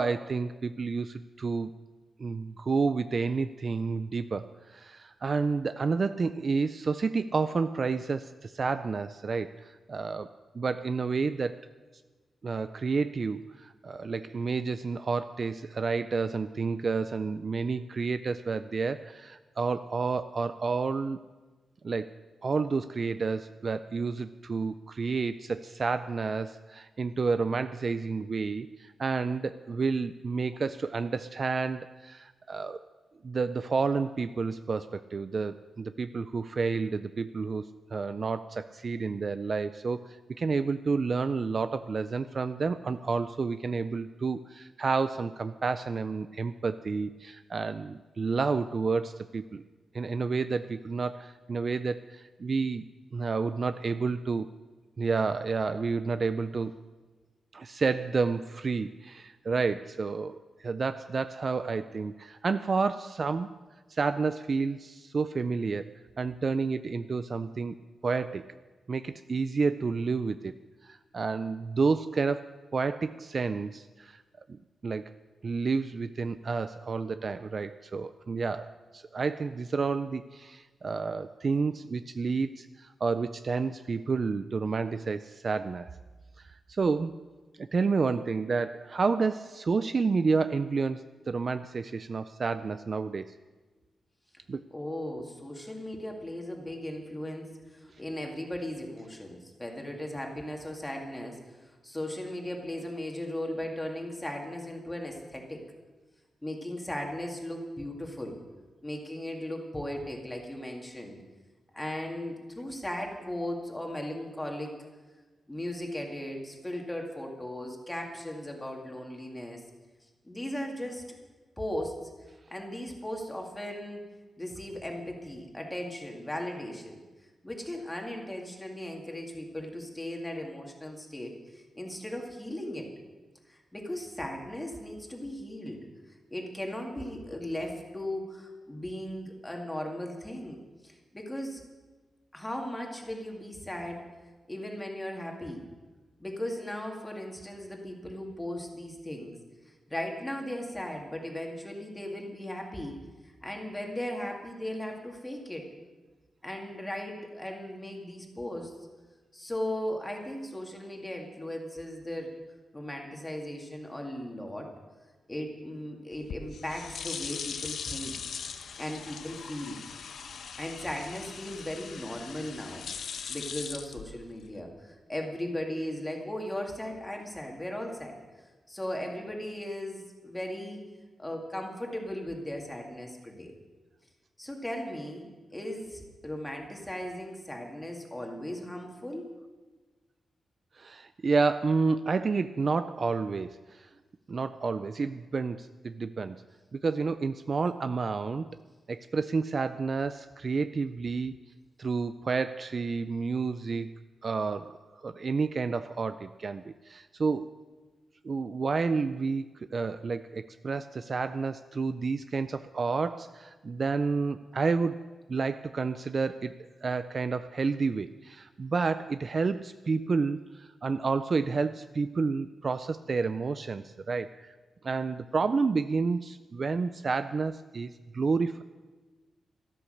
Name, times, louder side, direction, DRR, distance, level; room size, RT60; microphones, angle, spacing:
voice 1, 0.0-1.7 2.2-11.6 12.4-21.2 21.8-22.1 22.4-32.8 33.2-49.6 49.9-52.8 53.1-54.5 55.0-56.7 57.5-63.5 63.9-67.8 68.0-68.5 68.9-70.5 70.8-74.2 74.5-75.1 75.4-85.9 86.4-87.2 87.6-93.3 94.5-94.6 190.7-193.9 194.3-196.4 196.7-198.6 198.9-201.3 201.8-207.6 208.2-224.5 224.8-228.6, right 4 dB, 40° right, 11 dB, 0.4 m, -30 dB
voice 2, 94.7-101.6 101.8-105.6 106.4-108.4 108.8-111.2 111.7-114.8 115.5-119.7 120.2-121.0 121.6-122.1 122.5-124.0 124.4-127.0 127.4-132.9 133.5-135.9 136.3-141.6 142.3-144.1 144.5-145.7 146.2-149.4 149.9-155.7 156.4-158.7 159.3-162.3 162.7-164.7 165.3-168.1 168.8-169.8 170.6-172.9 173.3-178.2 178.7-180.9 181.2-183.6 184.4-189.3, left 1 dB, 10° left, 1 dB, 2.3 m, -37 dB
sound 1, 166.1-174.6, left 6 dB, 70° left, 0.9 m, -40 dB
13.5 x 13.0 x 6.5 m, 1.3 s
wide cardioid pair, 155°, 0 cm